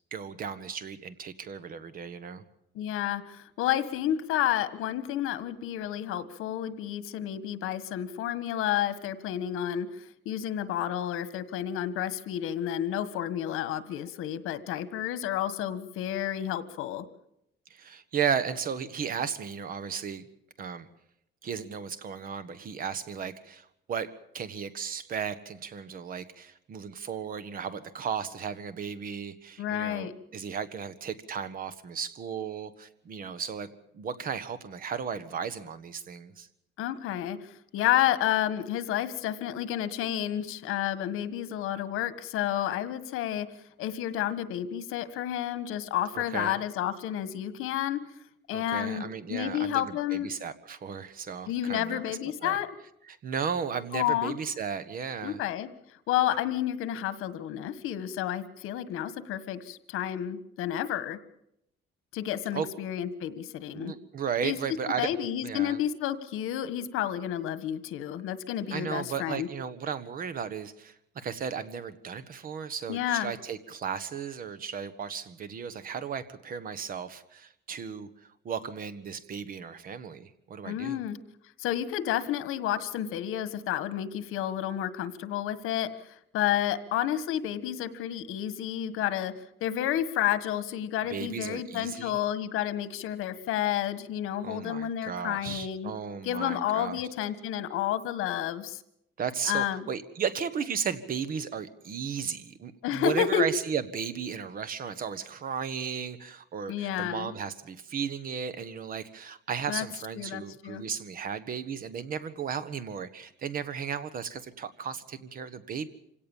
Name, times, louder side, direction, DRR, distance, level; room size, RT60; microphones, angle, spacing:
voice 1, 0.1-2.4 17.7-20.3 20.6-20.9 21.4-33.7 33.9-36.5 46.1-46.6 48.5-52.6 53.1-55.4 62.5-62.7 63.7-65.1 65.4-65.8 68.7-78.1 78.4-81.0 91.1-92.2 94.4-97.0 99.2-115.9, right 7 dB, 45° right, 13 dB, 1.4 m, -35 dB
voice 2, 2.7-17.0 29.6-30.1 36.8-43.5 43.8-48.0 48.5-50.3 51.5-52.7 53.9-54.4 55.2-55.7 56.1-61.2 62.1-63.9 64.4-64.6 65.0-69.5 72.9-73.3 80.6-81.2 81.6-95.9 96.2-98.8 99.5-99.9 102.8-103.5 106.7-107.3 109.7-109.9 110.1-110.8, left 11 dB, 85° left, 14 dB, 1.6 m, -30 dB
26.5 x 17.5 x 7.3 m, 0.77 s
cardioid pair, 160°, 21 cm